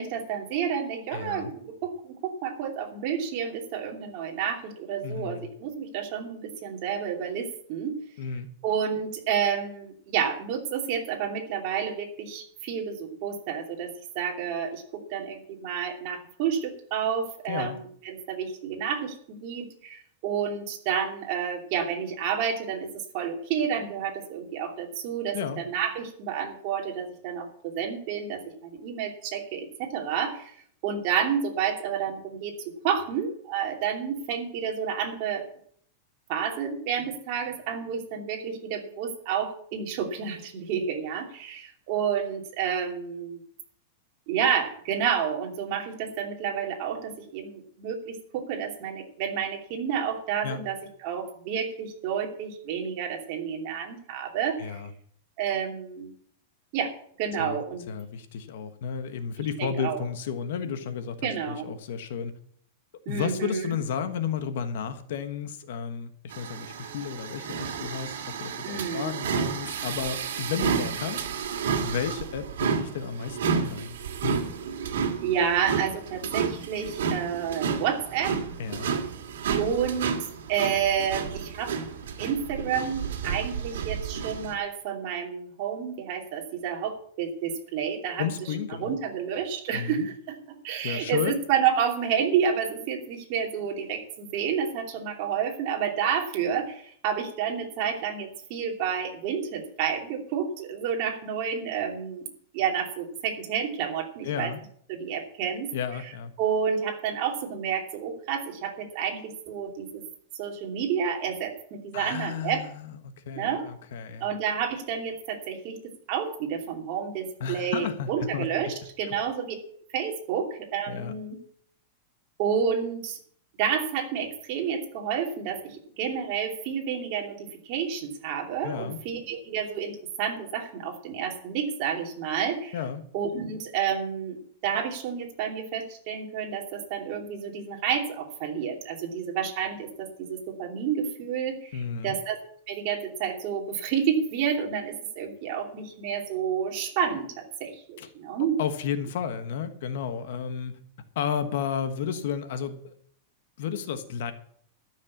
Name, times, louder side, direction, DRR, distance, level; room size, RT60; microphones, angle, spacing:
voice 1, 0.0-7.9 8.6-22.9 23.1-30.6 30.8-32.5 32.8-35.4 36.3-43.4 44.3-50.8 51.0-54.8 55.4-56.1 56.7-56.9 57.2-57.8 59.6-60.0 61.2-61.7 63.1-63.8 68.6-69.1 75.2-78.4 79.6-80.2 80.5-81.7 82.2-88.2 88.8-102.3 102.5-104.5 104.9-105.7 106.4-110.0 110.3-112.6 113.3-113.7 114.2-115.8 116.1-119.5 119.9-121.4 122.4-123.2 123.6-132.8 133.1-142.4 142.7-148.6, right 7 dB, 40° right, 2 dB, 2.7 m, -30 dB
voice 2, 1.1-1.5 5.0-5.5 8.2-8.5 17.5-17.8 25.3-25.6 50.4-50.6 54.6-54.9 57.4-62.3 63.1-71.3 71.8-73.9 74.2-74.4 78.6-78.9 88.2-89.0 89.7-90.1 90.8-91.4 104.2-104.6 105.7-106.3 111.9-114.2 117.4-118.7 120.9-121.1 128.6-129.0 132.7-133.0 141.7-142.2 148.0-148.1 148.6-150.8 151.1-152.9 153.6-154.3, left 7 dB, 60° left, 10 dB, 1.3 m, -32 dB
sound 1, 66.3-84.5, right 6 dB, 80° right, 2.2 m, -31 dB
13.0 x 6.6 x 8.4 m, 0.62 s
supercardioid pair, 165°, 0 cm